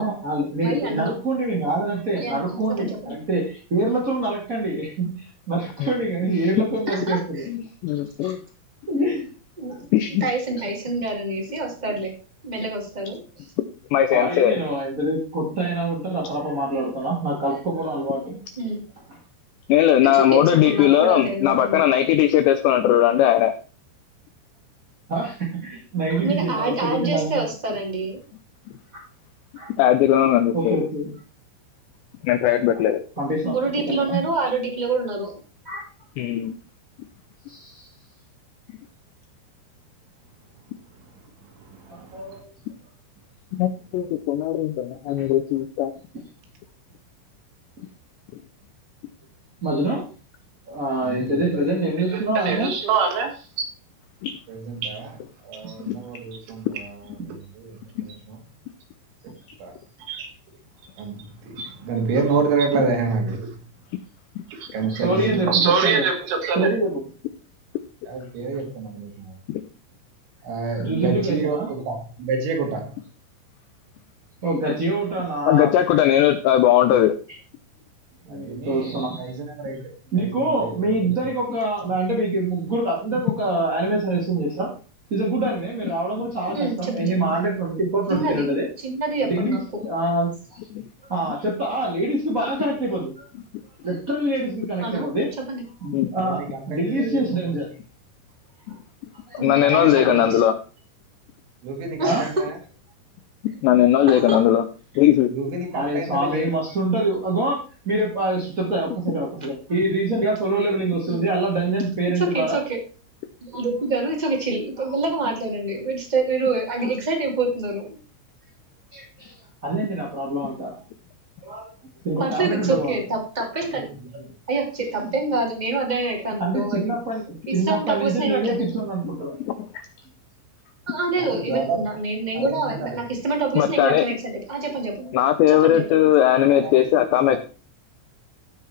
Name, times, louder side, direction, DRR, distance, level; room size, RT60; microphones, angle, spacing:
voice 1, 0.0-7.4 8.9-9.3 14.1-18.4 25.1-27.4 28.9-29.0 29.5-29.7 30.5-31.1 33.2-33.5 33.8-34.2 35.6-35.8 37.5-37.9 41.9-42.4 45.1-45.2 49.6-50.1 50.7-52.7 65.0-66.0 66.5-66.9 70.8-71.7 74.4-75.7 78.2-79.3 80.1-84.7 85.1-88.7 89.2-90.3 91.0-93.2 93.8-95.3 95.8-97.6 99.3-99.4 102.0-102.2 104.1-104.2 105.7-107.6 107.8-112.6 113.5-113.6 116.8-116.9 118.9-119.3 119.6-120.8 121.4-121.7 122.0-123.0 125.0-125.1 126.4-129.3, right 2 dB, 40° right, -3 dB, 1.1 m, -25 dB
voice 2, 0.6-1.1 2.2-3.1 6.9-7.4 8.2-8.3 9.6-9.8 10.2-12.1 12.4-13.5 18.6-18.8 20.1-21.8 26.1-28.2 33.4-35.3 86.5-87.3 88.1-88.5 88.8-89.6 94.8-95.1 95.5-95.6 96.9-97.2 98.7-98.8 99.4-100.4 102.0-102.3 104.1-104.4 111.1-111.2 112.1-112.8 113.4-118.0 122.2-123.8 124.5-126.9 127.5-128.7 130.9-135.1 135.5-136.0, right 3 dB, 15° right, 0 dB, 1.6 m, -26 dB
voice 3, 7.5-8.4 9.9-10.3 13.9-14.6 19.7-23.5 29.8-30.8 32.2-33.0 36.2-36.6 43.6-45.9 54.2-54.4 55.9-56.0 64.4-64.5 69.5-69.6 75.5-77.1 87.0-87.1 90.7-90.8 95.9-96.1 99.3-100.5 103.6-104.6 105.0-105.3 129.5-129.6 133.6-134.1 135.1-137.4, left 12 dB, 85° left, 10 dB, 2.5 m, -18 dB
voice 4, 41.4-42.4 51.0-51.4 52.1-53.7 54.5-58.4 59.2-59.3 59.6-60.3 61.0-63.6 64.5-66.8 68.1-69.4 70.4-73.0 78.3-80.8 96.2-97.6 99.4-100.4 101.6-102.6 105.3-106.6 122.4-122.8 123.7-123.9 124.3-124.4 131.2-131.9 132.3-132.9 136.5-137.4, right 4 dB, 65° right, 3 dB, 4.2 m, -28 dB
15.5 x 5.7 x 4.5 m, 0.36 s
omnidirectional pair, 5.9 m